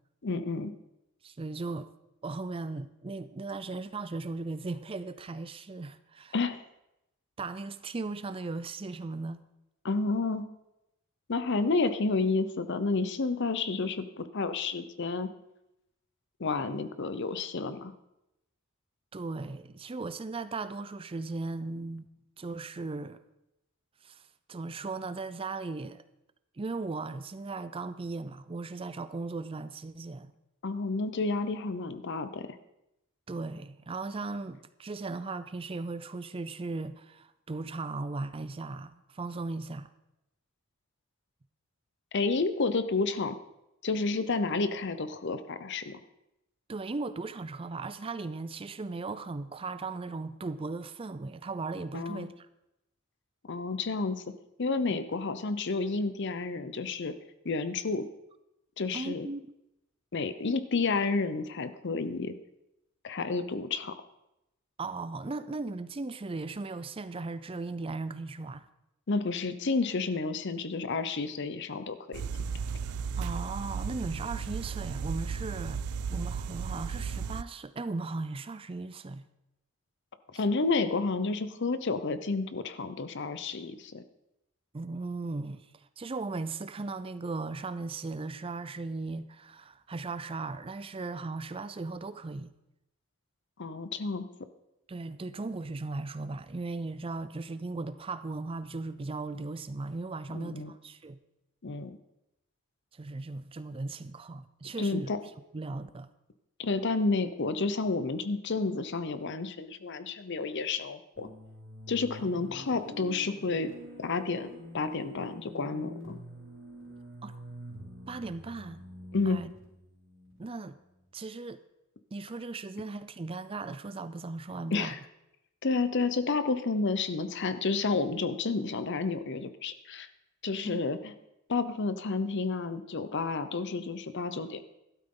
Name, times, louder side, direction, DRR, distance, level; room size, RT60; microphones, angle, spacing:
voice 1, 0.2-0.7 6.3-6.6 9.8-10.5 11.3-15.3 16.4-17.9 30.6-32.5 42.1-43.4 43.8-46.0 51.9-52.3 53.4-54.2 54.6-57.1 57.4-58.0 58.8-59.3 60.1-62.3 63.0-63.9 69.1-72.5 80.3-84.0 93.6-94.2 100.3-100.7 101.6-102.0 104.8-105.2 106.6-111.3 111.9-113.7 114.0-114.5 114.7-116.2 119.1-119.4 124.7-125.0 125.6-130.1 130.4-131.1 131.5-134.6, left 3 dB, 55° left, 12 dB, 0.7 m, -30 dB
voice 2, 1.2-1.9 2.2-6.3 7.4-9.4 19.1-22.1 22.4-23.2 24.0-24.2 24.5-26.0 26.6-30.3 33.3-39.9 46.7-52.5 54.9-55.0 58.9-59.4 64.8-68.7 73.2-75.8 76.1-79.2 84.7-92.5 94.9-101.2 102.9-105.1 105.5-106.1 117.2-117.4 118.1-118.8 119.3-119.5 120.4-120.8 121.1-121.6 122.1-124.9 130.6-130.8, right 3 dB, 25° right, 13 dB, 0.5 m, -37 dB
sound 1, 72.1-77.4, right 6 dB, 90° right, 0.4 m, -35 dB
sound 2, 111.2-121.0, left 1 dB, 60° right, 3.0 m, -47 dB
12.5 x 12.5 x 3.8 m, 0.89 s
head